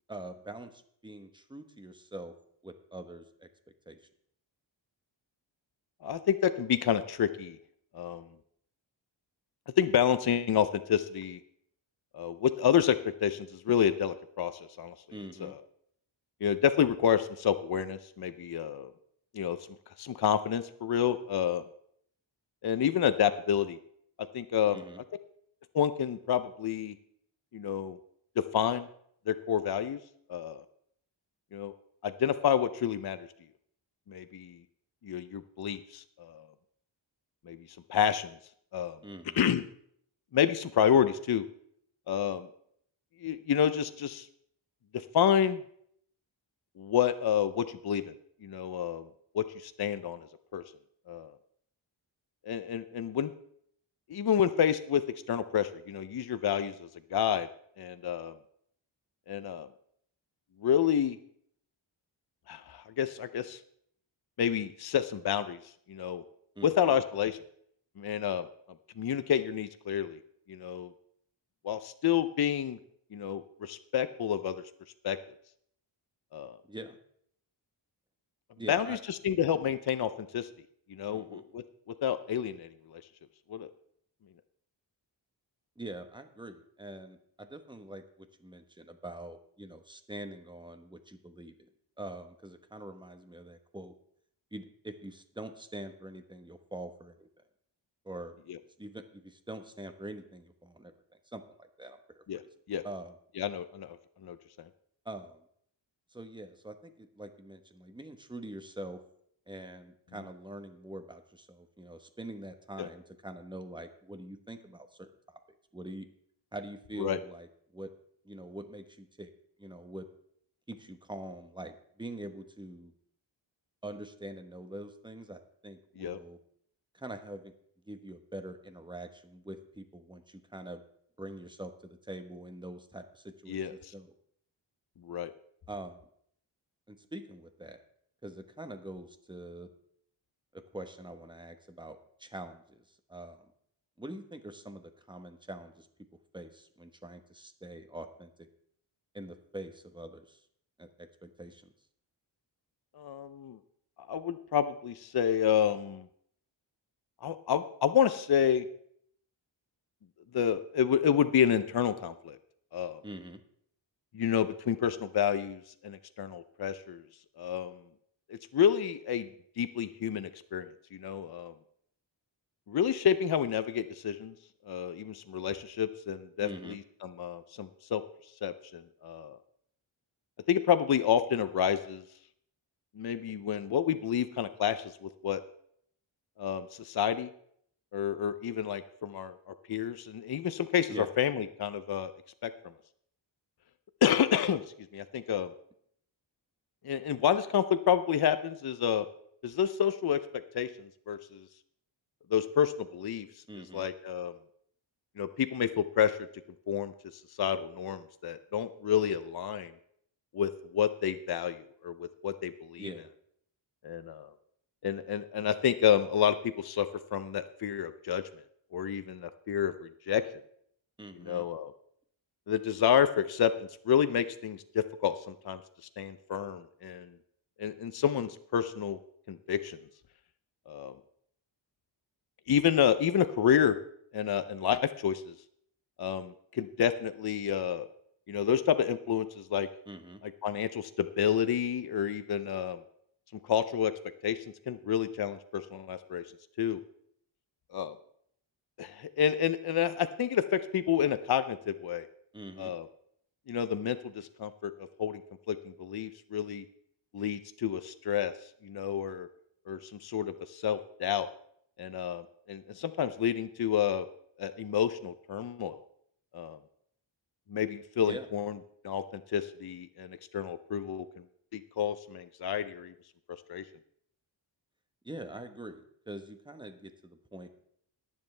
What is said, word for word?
Uh, balance being true to yourself with others' expectation. I think that can be kind of tricky. Um, I think balancing authenticity uh, with others' expectations is really a delicate process. Honestly, it's Mhm. uh, you know, it definitely requires some self awareness, maybe uh, you know, some some confidence for real, uh, and even adaptability. I think um, I Mhm. think if one can probably you know define their core values, uh, you know, identify what truly matters to you. Maybe your your beliefs, uh, maybe some passions, um, Mhm. maybe some priorities too. Um, you, you know, just just define what uh, what you believe in. You know, uh, what you stand on as a person. Uh, and, and and when even when faced with external pressure, you know, use your values as a guide and uh, and uh, really, I guess I guess maybe set some boundaries, you know, without Mhm. isolation. Man, uh, uh, communicate your needs clearly, you know, while still being, you know, respectful of others' perspectives. Uh, Yeah. Yeah. I, Boundaries just seem to help maintain authenticity, you know, mhm. w- with without alienating relationships. What a, I mean, Yeah, I agree. And I definitely like what you mentioned about, you know, standing on what you believe in. Um, because it kind of reminds me of that quote, you, if you s- don't stand for anything, you'll fall for anything. Or yeah, s- even if you s- don't stand for anything, you'll fall on everything. Something like that. I'm yeah, paraphrasing. yeah, Um, yeah. I know, I know, I know what you're saying. um, so yeah, so I think it, like you mentioned, like being true to yourself and kind of Mhm. learning more about yourself, you know, spending that Yeah, time to kind of know like what do you think about certain topics? What do you how do you right. feel like what, you know, what makes you tick? You know, what keeps you calm? Like being able to understand and know those things, I think Yeah, will kind of have it give you a better interaction with people once you kind of bring yourself to the table in those type of situations yes, go. right. Um and speaking with that, because it kind of goes to a question I want to ask about challenges. Um, what do you think are some of the common challenges people face when trying to stay authentic in the face of others' e- expectations? Um, I would probably say, um, I I, I want to say the it would it would be an internal conflict. Um, Hmm. you know, between personal values and external pressures. Um, it's really a deeply human experience. You know, um, really shaping how we navigate decisions, uh, even some relationships, and Hmm. definitely some uh, some self perception. Uh, I think it probably often arises maybe when what we believe kind of clashes with what um, society or, or even like from our, our peers and even some cases our Yeah. family kind of uh, expect from us. Excuse me. I think, uh, and, and why this conflict probably happens is uh, is those social expectations versus those personal beliefs is Hmm. like um, you know people may feel pressure to conform to societal norms that don't really align with what they value or with what they believe Yeah. in. And, uh, and and and I think, um, a lot of people suffer from that fear of judgment or even a fear of rejection, you Hmm. know, uh, the desire for acceptance really makes things difficult sometimes to stand firm in in in someone's personal convictions. Um, even, uh, even a career and, uh, and life choices, um, can definitely, uh, you know, those type of influences like Hmm. like financial stability or even, um, some cultural expectations can really challenge personal aspirations too. Uh, and and and I I think it affects people in a cognitive way. Hmm. Uh, you know, the mental discomfort of holding conflicting beliefs really leads to a stress, you know, or or some sort of a self doubt, and uh, and, and sometimes leading to uh, uh, emotional turmoil. Um, maybe feeling Yeah. torn between authenticity and external approval can really cause some anxiety or even some frustration. Yeah, I agree. Because you kind of get to the point.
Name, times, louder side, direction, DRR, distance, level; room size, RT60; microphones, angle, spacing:
voice 1, 0.1-2.3 2.6-3.5 3.9-4.0 15.1-15.5 24.7-25.0 39.0-39.4 66.5-66.9 76.7-76.9 78.6-79.0 81.0-81.4 85.8-91.7 92.0-93.9 94.5-97.3 98.0-98.4 98.8-102.4 102.8-103.2 105.0-105.4 106.1-109.0 109.5-115.4 115.7-116.1 116.5-117.9 118.2-119.3 119.6-120.1 120.7-122.9 123.8-126.4 126.9-127.5 127.9-130.8 131.2-134.1 135.7-136.0 136.9-137.8 138.2-139.7 140.5-143.5 144.0-145.9 146.3-148.5 149.1-150.4 150.8-151.7 163.0-163.4 176.4-176.8 190.9-191.1 203.5-203.8 212.8-213.1 221.0-221.5 239.9-240.2 252.3-252.7 268.0-268.3 275.0-277.5, right 1 dB, 10° right, 8 dB, 1.1 m, -44 dB
voice 2, 6.0-7.6 7.9-8.2 9.8-11.4 12.1-14.9 15.4-15.6 16.4-18.9 19.3-19.6 20.0-21.6 22.6-23.8 24.3-24.8 25.7-27.0 27.5-28.0 28.5-28.9 29.3-30.0 30.3-30.6 31.5-31.7 32.0-33.3 34.1-34.6 35.0-36.5 37.5-37.6 37.9-38.4 38.7-39.0 39.4-39.7 40.3-41.4 42.1-42.5 43.2-44.3 45.1-45.6 46.8-48.1 48.4-49.0 49.3-50.3 50.5-50.6 51.1-51.3 52.5-53.3 54.1-55.0 55.3-57.5 57.8-58.3 59.3-59.7 60.6-61.2 62.5-63.6 64.4-65.6 65.9-66.2 66.6-67.4 68.0-68.5 69.0-70.2 70.5-70.9 71.6-72.8 73.1-74.6 75.0-75.2 76.3-76.6 78.7-80.5 80.9-81.6 82.0-83.0 83.5-83.7 98.5-98.6 102.3-102.4 102.7-102.8 103.4-104.0 104.2-104.7 112.8-112.9 117.0-117.2 126.0-126.2 133.5-133.7 135.0-135.3 153.0-153.6 154.1-156.1 157.2-158.6 160.3-162.4 162.7-163.0 164.1-167.0 167.4-167.7 168.3-169.3 169.6-171.5 172.7-174.3 174.7-178.0 178.4-179.4 180.5-182.0 183.0-185.4 186.4-187.3 187.9-192.1 192.4-192.5 194.0-194.6 194.9-195.5 196.8-199.1 199.4-200.2 200.5-201.5 202.3-203.3 203.7-204.3 205.2-206.2 206.7-206.9 207.4-209.7 210.3-212.9 213.8-214.3 214.8-218.2 218.7-220.2 221.2-221.7 222.5-225.6 226.0-227.1 227.6-229.0 229.3-229.8 230.7-230.9 232.5-233.8 234.1-235.3 236.0-237.9 238.3-239.7 240.4-242.8 243.4-243.9 244.2-244.4 244.7-246.2 246.6-246.8 247.7-247.9 248.8-252.1 252.6-252.9 253.5-255.2 255.5-256.6 257.1-258.3 258.6-259.3 259.7-261.3 261.8-264.1 264.4-265.8 266.3-266.6 267.5-268.6 268.8-271.1 271.5-272.9 273.5-273.6, left 9 dB, 55° left, 11 dB, 0.6 m, -29 dB
21.0 x 7.3 x 3.3 m, 0.67 s
wide cardioid pair, 90°, 46 cm